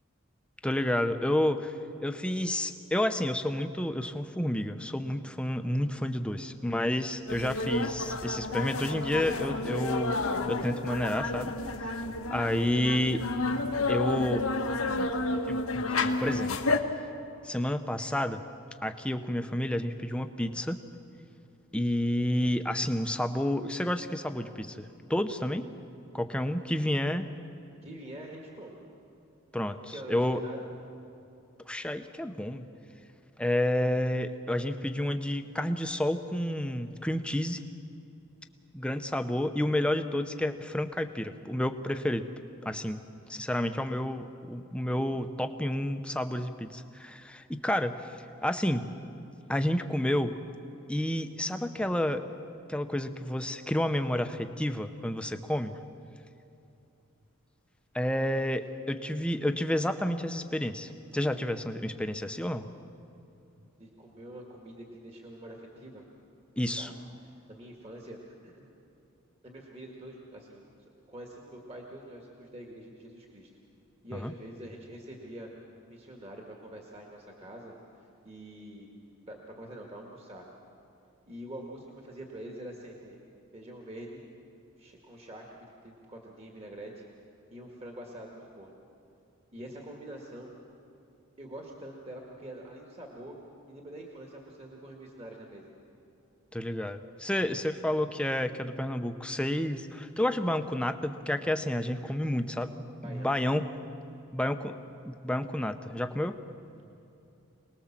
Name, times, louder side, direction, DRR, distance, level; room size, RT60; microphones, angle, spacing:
voice 1, 0.6-11.5 12.3-13.2 13.9-14.4 15.5-16.8 17.4-18.4 18.8-20.8 21.7-25.7 26.1-27.3 29.5-30.4 31.7-32.6 33.4-37.6 38.7-42.2 42.6-43.0 43.3-48.0 48.4-48.9 49.5-50.3 50.9-52.2 52.7-55.8 57.9-62.7 66.6-66.9 74.1-74.3 96.5-102.7 103.0-103.6 104.3-104.7 105.0-106.4, left 1 dB, 5° left, 7 dB, 0.8 m, -30 dB
sound 1, 7.3-16.8, left 2 dB, 90° left, 1.5 m, -31 dB
voice 2, 27.8-28.8 29.9-30.7 63.8-66.0 66.7-68.7 69.4-73.5 74.0-75.5 75.8-77.8 78.2-78.9 79.3-80.5 81.3-83.2 83.5-84.2 84.8-85.5 85.8-87.0 87.5-88.8 89.5-90.6 91.4-93.3 93.7-95.7 103.0-103.6 106.8-106.9, right 1 dB, 30° right, 0 dB, 1.9 m, -45 dB
26.5 x 19.5 x 7.4 m, 2.8 s
head